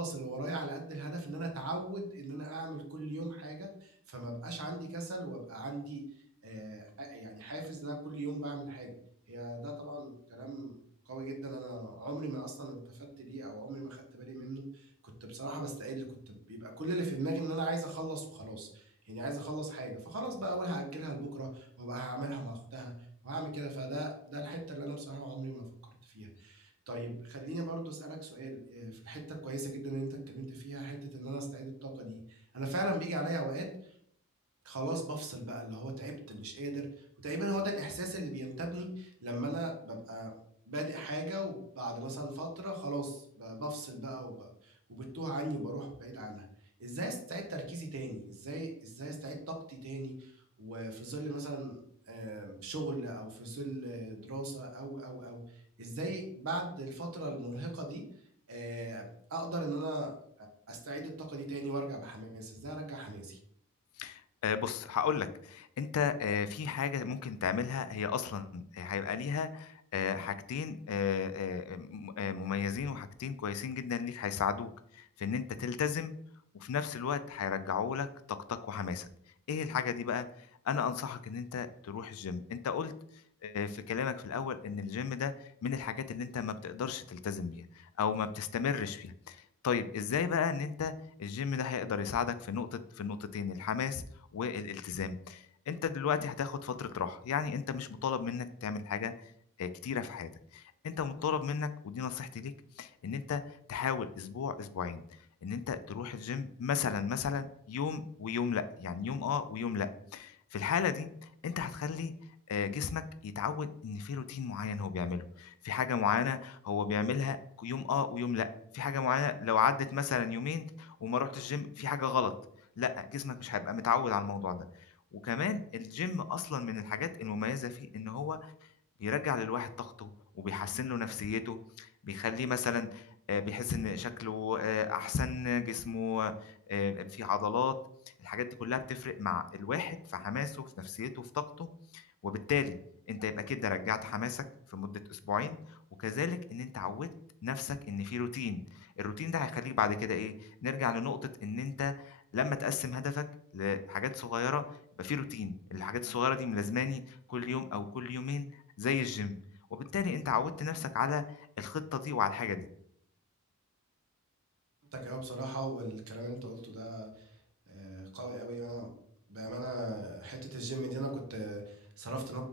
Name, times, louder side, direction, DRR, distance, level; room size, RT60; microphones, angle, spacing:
voice 1, 0.0-6.0 6.4-8.9 9.3-10.8 11.1-23.0 23.2-33.7 34.6-40.3 40.7-46.5 46.8-51.8 52.1-58.1 58.5-63.4 164.9-167.3 167.7-168.9 169.3-172.4, right 1 dB, 70° right, 3 dB, 0.9 m, -39 dB
voice 2, 64.0-76.1 76.6-79.1 79.5-80.3 80.7-82.9 83.4-85.3 85.6-90.9 91.2-94.0 94.3-99.1 99.6-103.4 103.7-105.0 105.4-111.1 111.4-112.1 112.5-122.3 122.8-124.7 125.1-128.5 129.0-137.7 138.2-141.7 141.9-142.8 143.1-144.4 144.7-147.1 147.4-153.2 153.5-158.5 158.8-159.4 159.7-162.7, left 7 dB, 80° left, 12 dB, 0.4 m, -34 dB
3.6 x 3.5 x 3.6 m, 0.66 s
head